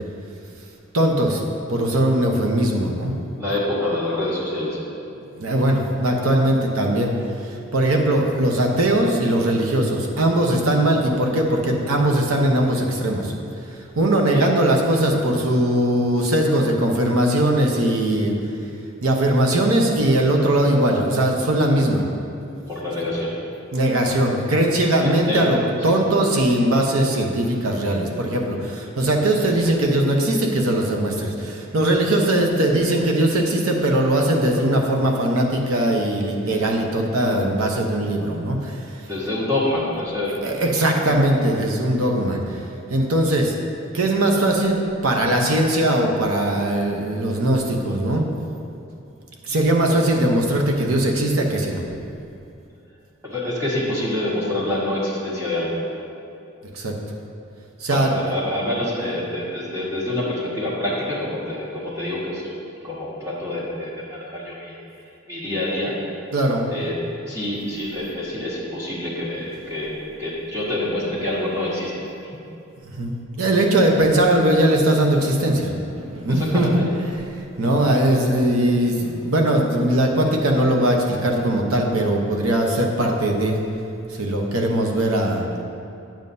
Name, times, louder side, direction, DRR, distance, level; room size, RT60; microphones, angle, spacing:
voice 1, 0.9-1.4 1.7-3.1 5.3-7.1 7.4-13.3 14.0-18.4 19.0-22.0 23.7-38.8 40.4-42.6 42.9-43.5 43.9-48.3 49.4-51.8 56.7-56.9 57.8-58.2 66.3-66.7 73.0-76.8 77.6-83.6 84.2-85.6, right 1 dB, 85° right, 1 dB, 0.9 m, -20 dB
voice 2, 3.4-4.8 14.3-14.4 22.7-23.3 25.0-25.5 25.9-26.0 39.0-40.4 53.2-55.8 57.9-62.5 62.8-64.8 65.3-66.0 66.7-72.4 76.3-76.9, left 1 dB, 15° right, -8 dB, 1.6 m, -26 dB
8.9 x 7.3 x 2.7 m, 2.7 s
head